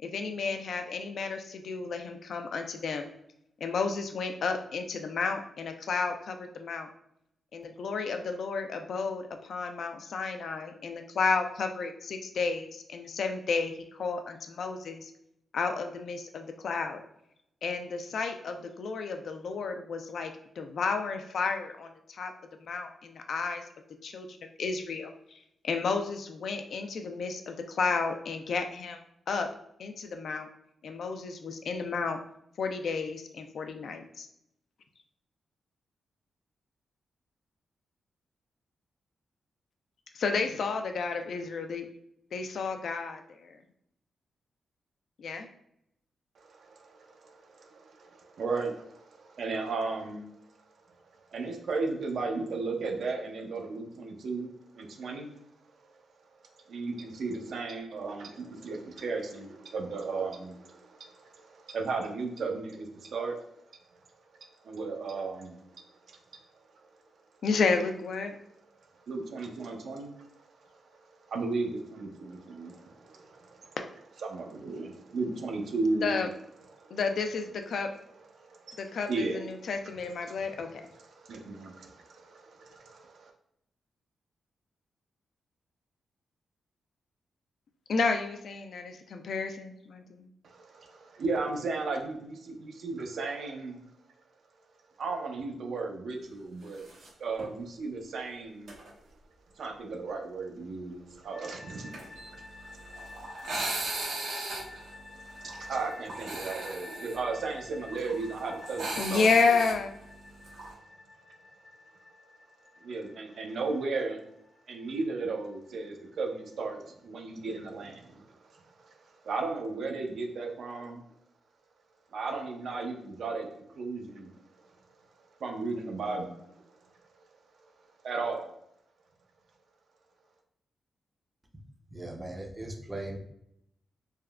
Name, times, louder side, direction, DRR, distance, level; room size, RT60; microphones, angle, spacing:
voice 1, 0.0-3.1 3.6-6.9 7.5-13.7 14.0-15.1 15.5-17.0 17.6-22.3 22.7-23.6 24.0-24.3 24.6-25.1 25.6-29.0 29.3-29.5 29.8-30.5 30.8-32.2 32.6-34.3 40.1-41.9 42.3-43.6 45.2-45.5 67.4-68.4 75.9-76.3 76.9-77.9 78.8-80.8 87.9-90.3 109.0-109.9, left 4 dB, 65° left, 6 dB, 0.3 m, -31 dB
voice 2, 46.4-50.3 51.3-55.4 56.5-63.4 64.6-66.2 69.1-70.3 70.6-73.8 74.2-76.3 76.7-77.0 78.4-79.4 80.3-80.6 80.9-83.3 90.4-93.8 95.0-96.9 97.2-98.7 99.5-104.4 104.7-109.3 112.8-114.2 114.7-118.9 119.2-121.0 122.1-124.4 125.4-126.4 128.0-128.5, right 3 dB, 70° right, 3 dB, 0.5 m, -35 dB
sound 1, 96.8-97.1 97.4-97.5 98.7-98.9 101.9-110.7, right 2 dB, 90° right, 0.9 m, -37 dB
sound 2, 101.3-117.1, left 2 dB, 30° left, 0.6 m, -50 dB
voice 3, 131.9-133.2, right 1 dB, 20° right, 2 dB, 0.5 m, -38 dB
3.4 x 2.1 x 2.3 m, 0.75 s
cardioid pair, 100°, 0 cm